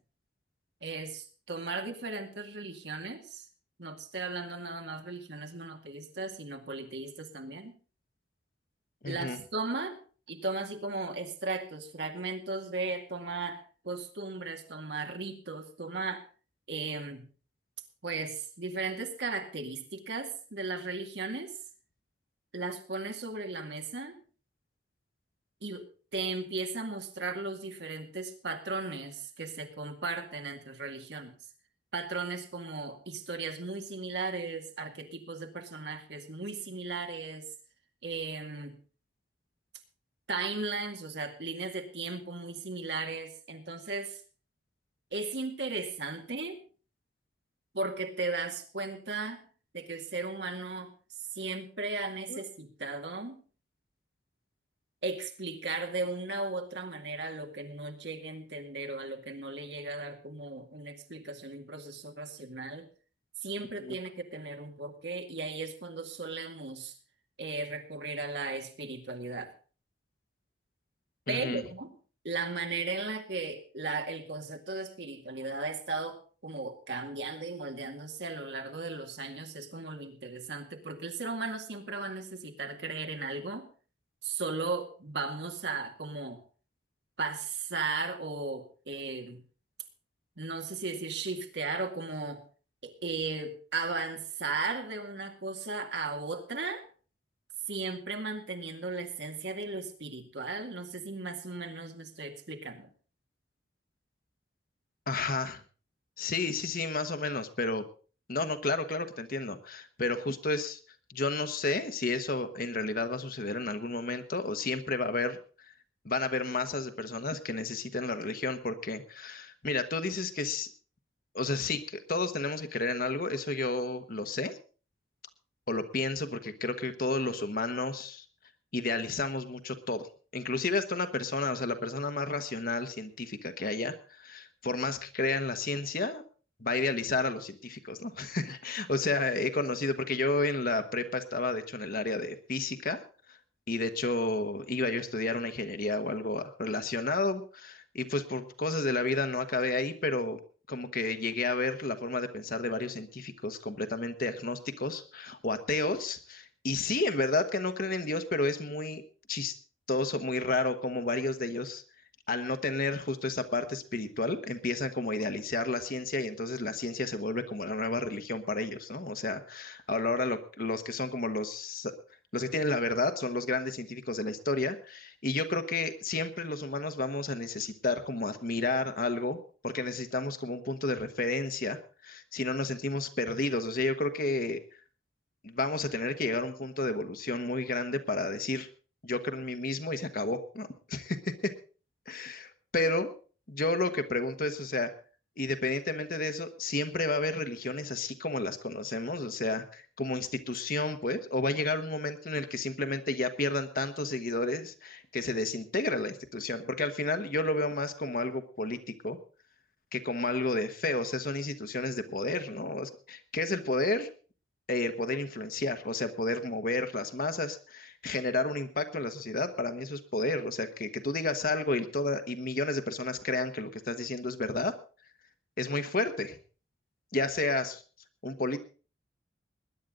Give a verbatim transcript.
es tomar diferentes religiones, no te estoy hablando nada más religiones monoteístas, sino politeístas también, las Ujú. toma y toma así como extractos, fragmentos de, toma costumbres, toma ritos, toma em, pues diferentes características de las religiones, las pone sobre la mesa y te empieza a mostrar los diferentes patrones que se comparten entre religiones. Patrones como historias muy similares, arquetipos de personajes muy similares, em, timelines, o sea, líneas de tiempo muy similares. Entonces, es interesante porque te das cuenta de que el ser humano siempre ha necesitado explicar de una u otra manera lo que no llegue a entender o a lo que no le llega a dar como una explicación, un proceso racional, siempre Ujú. tiene que tener un porqué y ahí es cuando solemos eh, recurrir a la espiritualidad. Ujú. Pero la manera en la que la, el concepto de espiritualidad ha estado como cambiando y moldeándose a lo largo de los años es como lo interesante, porque el ser humano siempre va a necesitar creer en algo, solo vamos a como pasar o eh, no sé si decir shiftear o como eh, avanzar de una cosa a otra, siempre manteniendo la esencia de lo espiritual. No sé si más o menos me estoy explicando. Ajá. Sí, sí, sí, más o menos, pero no, no, claro, claro que te entiendo, pero justo es, yo no sé si eso en realidad va a suceder en algún momento o siempre va a haber, van a haber masas de personas que necesitan la religión, porque, mira, tú dices que, s- o sea, sí, que todos tenemos que creer en algo, eso yo lo sé, o lo pienso porque creo que todos los humanos idealizamos mucho todo. Inclusive hasta una persona, o sea, la persona más racional, científica que haya, por más que crea en la ciencia, va a idealizar a los científicos, ¿no? O sea, he conocido, porque yo en la prepa estaba, de hecho, en el área de física y de hecho iba yo a estudiar una ingeniería o algo relacionado y pues por cosas de la vida no acabé ahí, pero como que llegué a ver la forma de pensar de varios científicos completamente agnósticos o ateos y sí, en verdad que no creen en Dios, pero es muy chistoso, muy raro como varios de ellos al no tener justo esa parte espiritual, empiezan como a idealizar la ciencia y entonces la ciencia se vuelve como la nueva religión para ellos, ¿no? O sea, ahora lo- los que son como los, los que tienen la verdad son los grandes científicos de la historia y yo creo que siempre los humanos vamos a necesitar como admirar algo porque necesitamos como un punto de referencia, si no nos sentimos perdidos. O sea, yo creo que vamos a tener que llegar a un punto de evolución muy grande para decir, yo creo en mí mismo y se acabó, ¿no? Pero yo lo que pregunto es, o sea, independientemente de eso, siempre va a haber religiones así como las conocemos, o sea, como institución, pues, o va a llegar un momento en el que simplemente ya pierdan tantos seguidores que se desintegra la institución, porque al final yo lo veo más como algo político que como algo de fe, o sea, son instituciones de poder, ¿no? ¿Qué es el poder? Eh, el poder influenciar, o sea, poder mover las masas, generar un impacto en la sociedad, para mí eso es poder, o sea, que, que tú digas algo y, toda, y millones de personas crean que lo que estás diciendo es verdad, es muy fuerte, ya seas un político.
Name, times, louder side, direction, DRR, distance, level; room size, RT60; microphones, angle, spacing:
voice 1, 0.8-3.5 3.8-7.7 9.1-10.0 10.3-16.2 16.7-17.2 18.0-21.5 22.5-24.2 25.6-25.8 26.1-31.3 31.9-37.5 38.0-38.8 40.3-44.2 45.1-46.6 47.7-49.4 49.7-50.9 51.3-53.4 55.0-62.9 63.4-66.9 67.4-69.5 71.3-71.9 72.2-83.7 84.2-86.4 87.2-89.4 90.4-92.4 92.8-96.9 97.7-102.9 192.8-192.9, right 3 dB, 80° right, 4 dB, 2.2 m, -36 dB
voice 2, 9.0-9.4 52.3-52.4 63.8-63.9 71.3-71.6 105.1-105.6 106.2-107.9 108.3-110.8 111.1-115.4 116.0-120.7 121.3-124.6 125.7-128.2 128.7-136.2 136.6-143.0 143.7-150.4 150.7-159.0 159.3-159.6 159.9-161.8 162.3-171.9 172.3-184.6 185.4-188.7 189.0-191.6 192.1-193.1 193.5-195.0 195.4-209.2 209.9-214.1 214.7-224.8 225.6-226.4 227.1-227.8 228.2-228.6, left 3 dB, 55° left, 9 dB, 1.2 m, -31 dB
20.5 x 10.5 x 3.8 m, 0.36 s
head